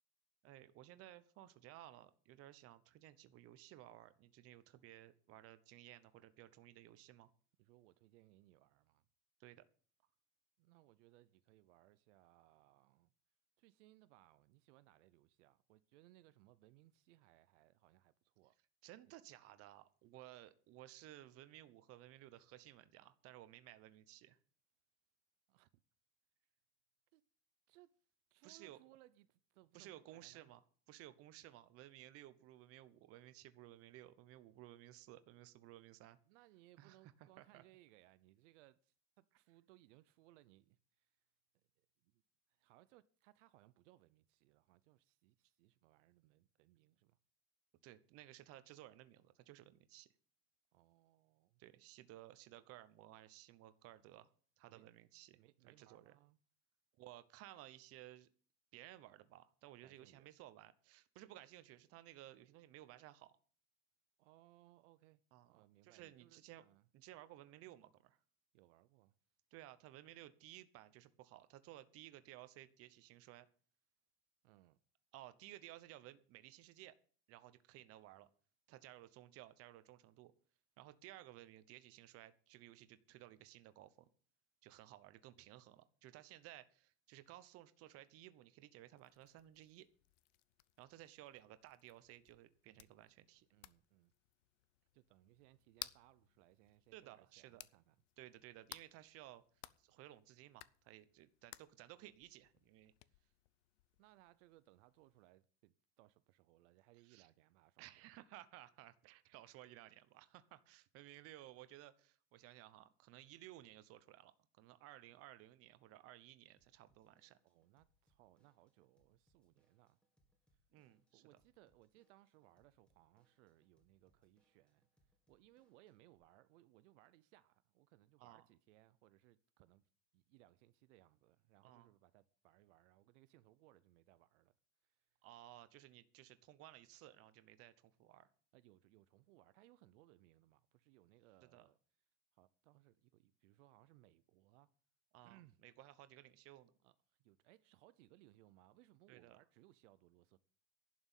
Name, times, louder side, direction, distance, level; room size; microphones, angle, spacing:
voice 1, 0.4-7.3 9.4-9.6 18.8-24.4 28.4-28.8 29.7-30.6 30.9-36.2 36.8-37.6 47.8-50.1 51.6-54.3 54.6-55.4 55.6-56.2 57.0-58.3 58.7-63.4 65.3-65.6 65.8-66.6 66.9-68.2 69.5-73.5 75.1-77.0 77.3-78.3 78.7-80.3 80.8-84.1 84.6-89.9 90.8-93.5 96.9-97.6 98.2-99.4 99.8-102.9 107.0-107.3 107.8-117.4 120.7-121.2 128.2-128.5 131.6-131.9 135.2-138.3 141.5-141.7 145.1-146.7 149.1-149.4, right 15 dB, 40° right, 0.9 m, -57 dB
voice 2, 7.6-9.0 10.6-13.1 13.6-18.6 25.5-25.8 27.1-27.2 27.7-27.9 28.3-30.6 36.3-41.2 41.5-42.2 42.5-47.2 50.7-51.6 54.7-54.9 55.3-56.4 59.8-60.3 64.2-66.9 68.5-69.1 74.4-74.8 92.7-93.0 93.5-94.1 94.9-98.0 104.0-107.9 117.4-120.0 121.1-124.9 125.3-129.8 130.1-134.5 134.8-135.1 138.5-141.8 142.3-144.7 145.2-145.6 146.8-150.4, right 17 dB, 75° right, 0.8 m, -67 dB
sound 1, 89.0-105.3, left 18 dB, 85° left, 0.8 m, -60 dB
Drum kit / Drum, 116.6-126.2, right 1 dB, 5° left, 1.8 m, -82 dB
11.5 x 6.1 x 9.0 m
supercardioid pair, 160°, 36 cm